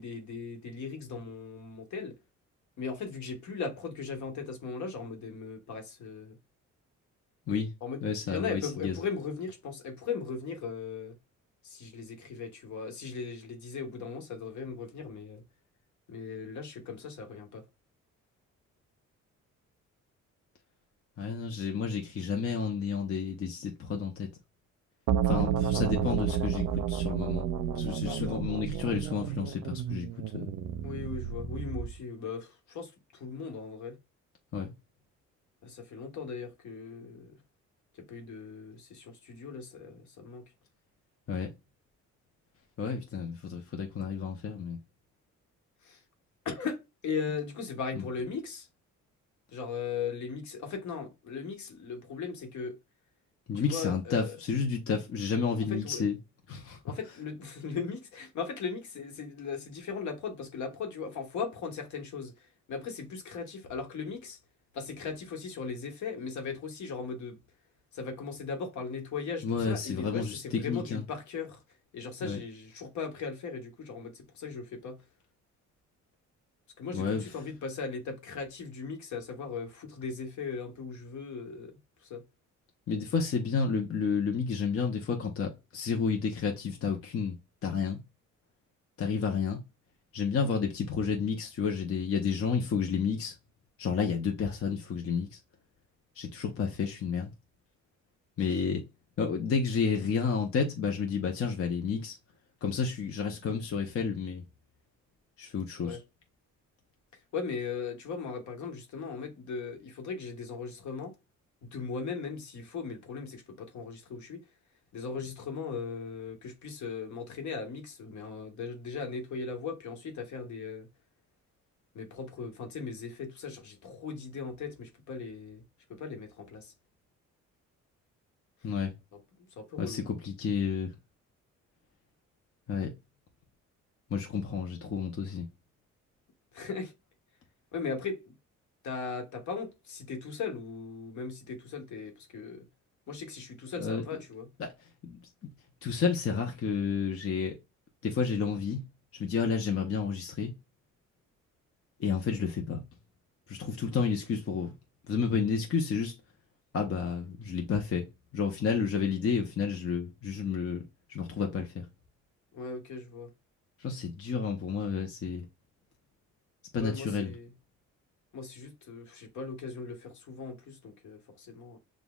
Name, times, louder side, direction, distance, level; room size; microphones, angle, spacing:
voice 1, 0.0-2.2 2.8-6.4 7.8-11.2 11.6-15.4 16.1-17.6 28.0-28.4 30.8-34.0 35.6-37.4 38.0-40.5 45.8-46.0 46.4-48.7 49.5-52.8 53.5-54.4 55.7-56.0 56.8-64.4 64.7-67.4 67.9-71.6 71.9-75.0 76.8-82.2 98.4-98.6 105.8-106.0 107.1-111.1 111.6-114.4 114.9-120.9 121.9-125.6 125.9-126.7 128.6-128.7 129.1-130.1 136.5-136.9 137.7-138.3 138.8-142.7 143.1-144.5 162.5-163.3 166.8-167.5 168.3-171.8, left 5 dB, 70° left, 1.4 m, -38 dB
voice 2, 8.0-9.0 21.2-24.3 25.3-27.4 27.7-30.1 30.3-30.5 34.5-34.7 41.3-41.5 42.8-44.8 48.0-48.1 53.5-56.2 56.5-56.8 69.4-71.0 72.2-72.4 76.9-77.2 82.9-87.4 87.6-88.0 89.0-89.6 90.1-93.3 93.8-95.4 96.2-97.3 98.4-98.8 99.2-102.2 102.6-104.4 105.4-106.0 128.6-128.9 129.8-130.9 132.7-132.9 134.1-135.4 143.8-144.0 144.6-144.7 145.0-145.5 145.8-147.5 148.0-148.8 149.2-150.5 152.0-152.8 153.5-154.7 155.1-156.1 156.7-158.1 158.3-160.8 161.1-161.8 163.8-165.4 166.7-167.3, left 6 dB, 50° left, 0.9 m, -31 dB
sound 1, 25.1-32.0, right 9 dB, 85° right, 0.5 m, -31 dB
7.0 x 2.5 x 2.4 m
cardioid pair, 90°, 30 cm